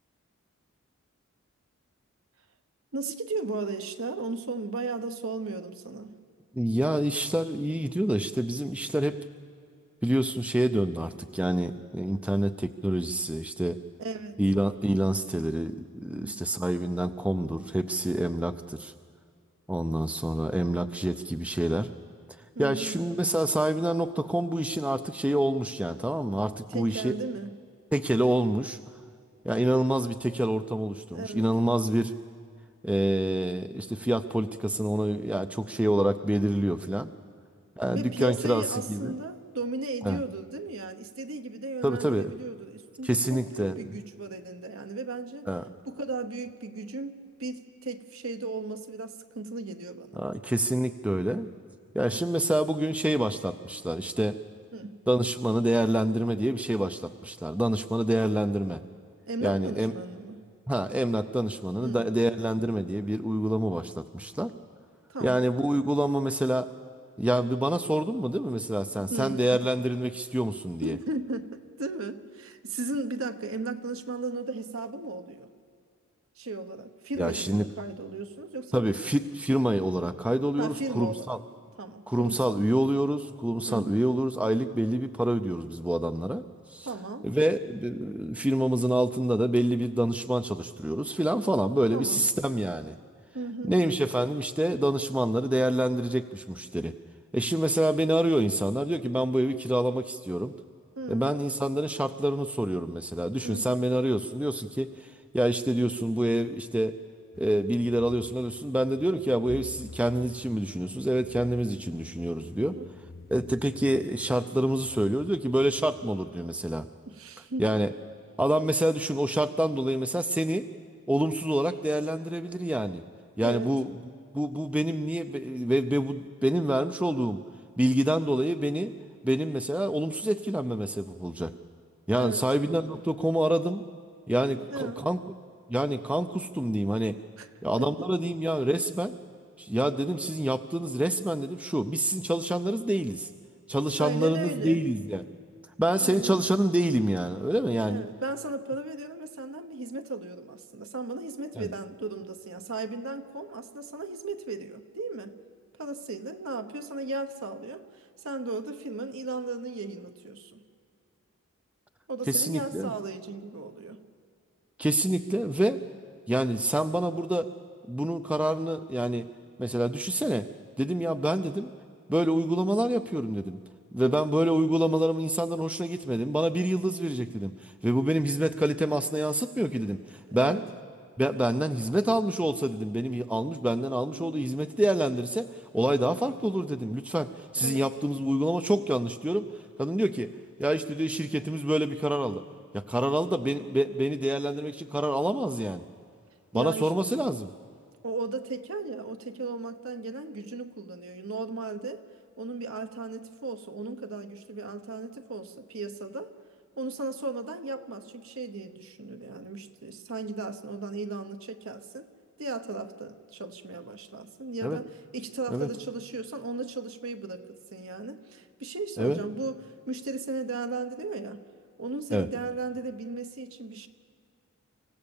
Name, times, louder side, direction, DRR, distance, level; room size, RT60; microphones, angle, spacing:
voice 1, 2.9-6.2 14.0-14.4 16.1-16.4 22.5-23.1 26.7-27.5 31.1-31.5 37.9-45.5 45.9-50.2 54.7-55.0 59.3-60.5 61.8-62.1 65.1-65.4 69.0-69.6 70.8-75.5 76.4-78.9 80.6-81.4 81.8-82.6 83.7-83.9 86.8-87.3 91.9-92.2 93.3-93.7 101.0-101.3 103.4-103.8 112.6-112.9 117.1-117.7 123.4-123.7 132.1-132.5 134.5-135.1 137.4-137.5 137.8-137.9 144.0-144.8 146.0-146.6 147.9-155.4 155.8-160.6 162.1-164.0 174.0-174.3 180.3-180.6 184.1-184.4 187.6-187.9 196.5-196.9 198.0-202.0 202.4-206.3 206.8-212.1 212.4-219.6 219.9-221.4 221.8-223.9, right 3 dB, 70° right, 7 dB, 1.1 m, -35 dB
voice 2, 6.5-9.2 10.0-13.8 14.4-18.9 19.7-21.9 22.6-27.1 27.9-28.8 29.4-32.1 32.8-37.1 37.8-39.1 40.0-40.2 41.8-42.3 43.0-43.7 45.5-45.6 50.2-51.5 51.9-54.4 55.1-58.8 59.4-59.9 60.7-64.5 65.2-66.7 67.2-71.0 77.2-77.6 78.7-81.4 82.1-86.4 86.7-86.9 87.2-92.9 93.7-96.9 97.3-100.5 101.1-104.9 105.3-107.0 107.4-112.8 113.3-116.9 117.6-117.9 118.4-120.7 121.1-123.0 123.4-123.9 124.3-127.4 127.8-128.9 129.2-131.5 132.1-133.8 134.3-135.2 135.7-137.2 137.6-139.1 139.6-143.3 143.7-145.3 145.8-148.0 151.6-151.7 162.3-162.9 164.8-165.8 166.3-167.5 167.9-169.3 169.6-170.5 170.8-171.7 172.1-173.6 173.9-180.6 181.2-189.5 189.8-190.3 190.6-192.4 192.7-195.8 196.5-197.5 214.6-214.8 215.5-215.7 219.0-219.2 222.1-222.3, right 1 dB, 5° right, 9 dB, 0.5 m, -27 dB
sound 1, 107.3-116.2, left 3 dB, 45° left, 0.7 m, -48 dB
25.5 x 16.5 x 7.1 m, 2.2 s
head